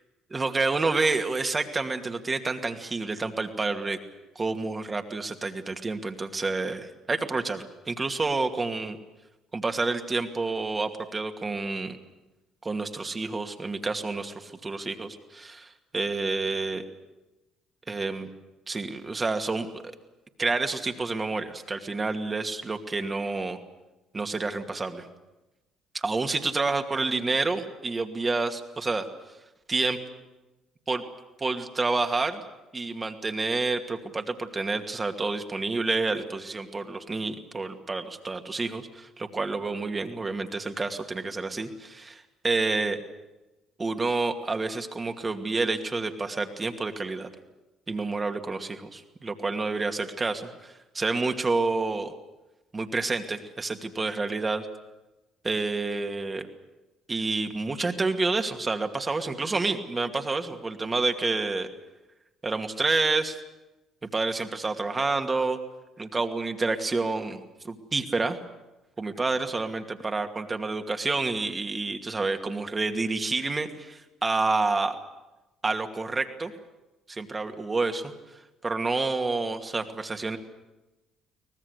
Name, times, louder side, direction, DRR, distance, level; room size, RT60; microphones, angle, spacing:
voice 1, 0.3-4.0 4.4-9.0 9.5-12.0 12.6-16.8 17.9-18.3 18.7-19.9 20.4-23.6 24.1-25.1 25.9-29.1 29.7-30.0 30.9-31.0 31.4-32.4 32.7-43.0 43.8-47.3 47.9-52.1 52.7-54.7 55.4-56.5 57.1-61.7 62.4-63.4 64.0-65.6 66.0-68.4 69.0-75.0 75.6-76.5 77.1-78.1 78.6-80.4, right 3 dB, 30° right, 5 dB, 2.4 m, -29 dB
23.5 x 19.0 x 8.2 m, 1.1 s
hypercardioid pair, 55°, 0 cm